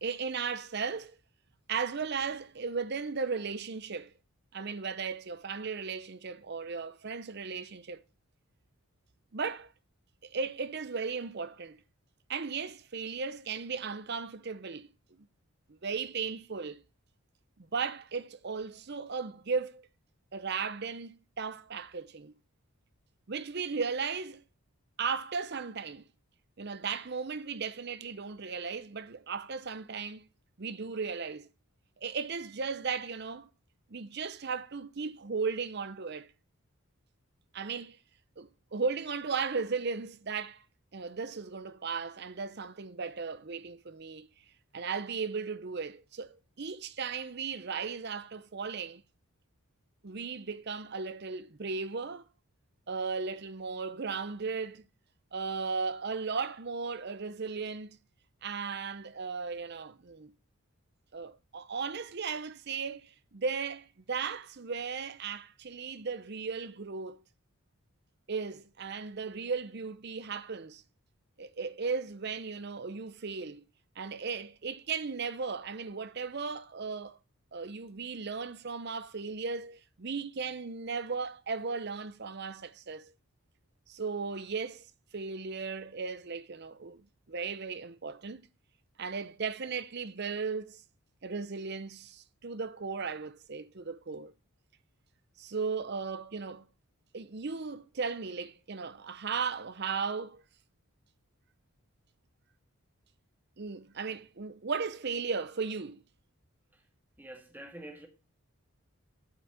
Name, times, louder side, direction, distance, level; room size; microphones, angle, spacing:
voice 1, 0.0-1.2 1.7-4.1 4.5-8.0 9.3-9.7 10.2-11.8 12.3-14.9 15.7-16.8 17.6-19.9 20.3-22.3 23.3-24.4 25.0-26.1 26.6-30.3 30.6-31.5 32.0-33.5 33.9-36.3 37.5-38.0 38.4-40.6 40.9-44.3 44.7-49.0 50.0-52.2 52.9-54.8 55.3-58.0 58.4-60.3 61.1-67.2 68.3-70.8 71.4-73.6 74.0-77.2 77.5-83.1 83.9-84.9 85.1-88.4 89.0-90.8 91.2-94.3 95.4-96.7 97.1-100.4 103.6-106.0, right 5 dB, 50° right, 0.7 m, -36 dB
voice 2, 107.2-108.1, right 1 dB, 10° right, 1.6 m, -46 dB
8.4 x 6.0 x 6.9 m
head